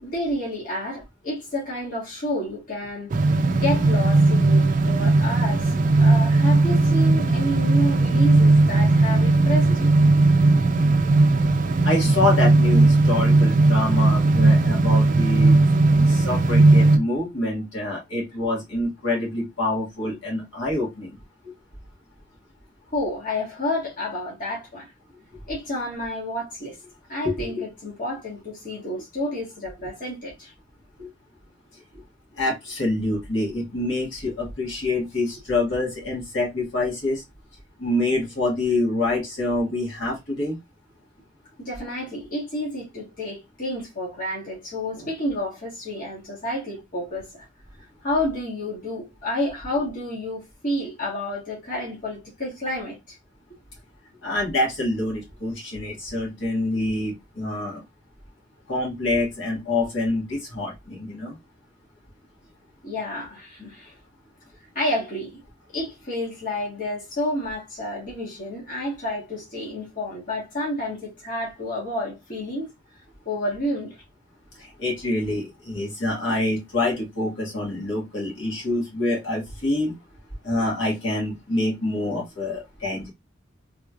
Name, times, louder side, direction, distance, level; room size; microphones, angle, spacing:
voice 1, 0.0-3.1 3.5-9.9 22.9-24.9 25.5-26.8 27.1-30.5 41.6-47.3 48.0-53.2 62.8-63.9 64.7-65.4 65.7-72.7 73.2-74.0, left 1 dB, 45° left, 1.5 m, -30 dB
sound 1, 3.1-17.0, right 2 dB, 40° right, 0.4 m, -17 dB
voice 2, 11.8-15.6 15.9-21.2 27.2-27.3 31.0-31.1 32.4-37.2 37.8-40.6 54.2-57.8 58.7-61.4 74.6-79.9 80.4-83.1, left 2 dB, 70° left, 1.8 m, -26 dB
3.4 x 3.0 x 2.4 m
head